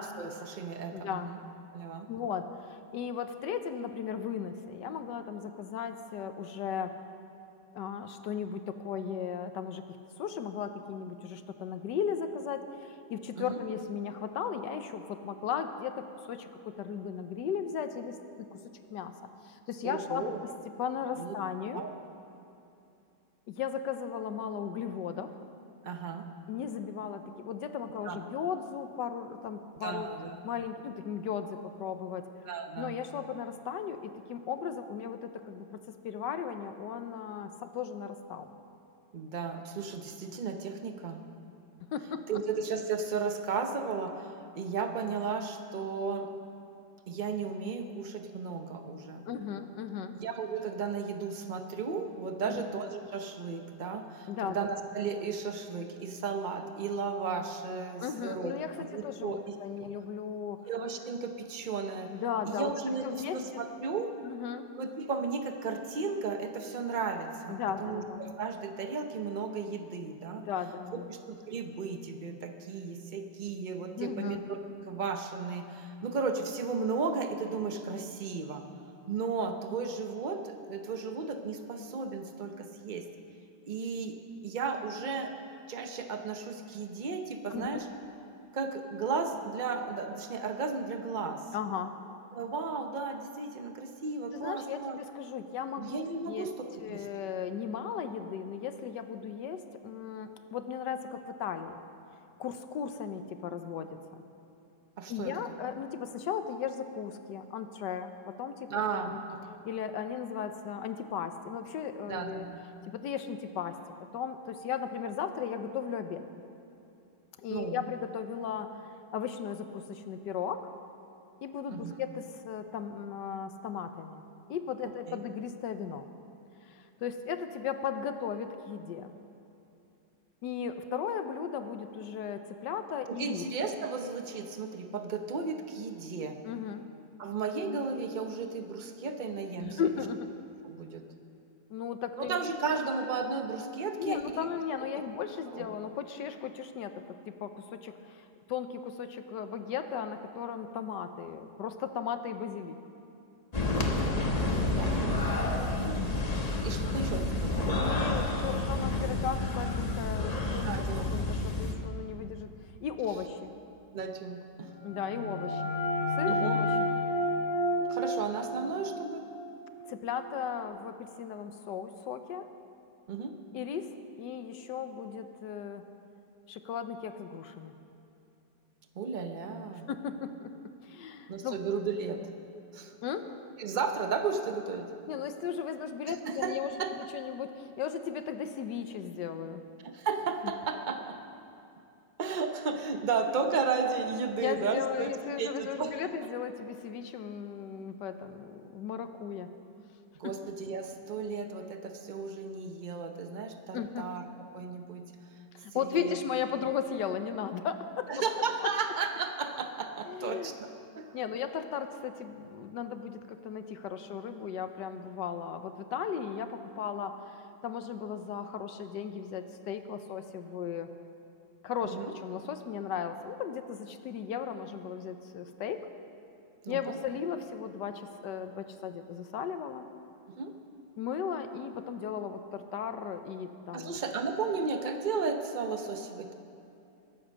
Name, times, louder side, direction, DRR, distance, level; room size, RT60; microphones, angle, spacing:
voice 1, 0.0-1.4 1.7-2.1 13.4-13.6 19.8-20.4 21.2-21.3 21.7-22.0 25.8-26.3 28.0-28.2 29.8-30.4 32.5-33.0 39.1-41.2 42.3-46.3 47.1-49.3 50.1-59.5 59.8-59.9 60.7-62.1 62.4-64.2 64.8-70.5 71.1-78.6 79.1-83.1 83.7-85.4 85.7-87.9 88.5-91.5 92.3-95.0 95.8-97.1 105.0-105.4 108.7-109.4 112.1-112.6 117.5-117.8 121.7-121.9 125.1-125.2 133.1-136.4 137.2-139.8 140.6-141.1 142.2-144.5 145.5-145.6 154.6-156.3 156.6-157.7 160.6-161.1 163.9-164.8 166.3-166.6 167.9-169.2 173.1-173.4 179.0-179.9 181.3-182.3 182.7-182.9 183.6-184.9 186.1-186.9 189.8-191.2 192.2-196.1 200.2-204.2 204.5-205.1 205.7-206.2 208.1-210.7 210.9-211.2 221.8-222.1 226.6-227.0 230.4-230.6 233.7-236.3, right 5 dB, 75° right, 6 dB, 0.4 m, -34 dB
voice 2, 0.9-1.3 2.1-7.0 7.7-9.9 10.2-18.6 18.9-19.1 19.4-20.4 20.8-21.8 23.5-25.4 26.5-30.1 30.4-32.3 32.8-38.5 41.9-42.2 49.3-50.2 52.4-52.7 54.3-54.7 58.0-60.6 62.1-62.7 63.0-63.4 64.2-64.7 67.5-68.2 70.5-71.1 74.0-74.4 87.5-87.8 91.5-91.9 94.3-96.5 96.8-101.8 102.4-103.9 105.1-108.7 108.9-109.2 109.6-112.4 112.9-113.8 114.1-116.2 117.4-120.7 121.4-124.2 124.5-126.1 126.6-129.1 130.4-133.4 136.4-136.8 139.6-140.3 141.7-142.4 144.0-152.8 156.7-157.0 157.8-160.9 161.1-163.5 164.8-165.7 166.1-166.9 169.9-172.5 173.5-173.9 174.2-175.8 176.5-177.7 179.9-180.5 180.8-181.6 183.0-183.3 185.1-189.6 190.4-190.5 194.4-199.5 200.2-200.3 203.7-204.0 205.5-208.3 208.6-208.7 210.1-210.6 211.1-220.9 221.6-225.9 226.7-229.9 231.0-234.0, left 8 dB, 70° left, 9 dB, 1.3 m, -36 dB
sound 1, 153.5-161.7, left 2 dB, 25° left, 0.9 m, -30 dB
sound 2, 164.7-170.3, left 1 dB, 55° left, 2.1 m, -31 dB
22.0 x 7.8 x 6.3 m, 2.7 s
omnidirectional pair, 2.0 m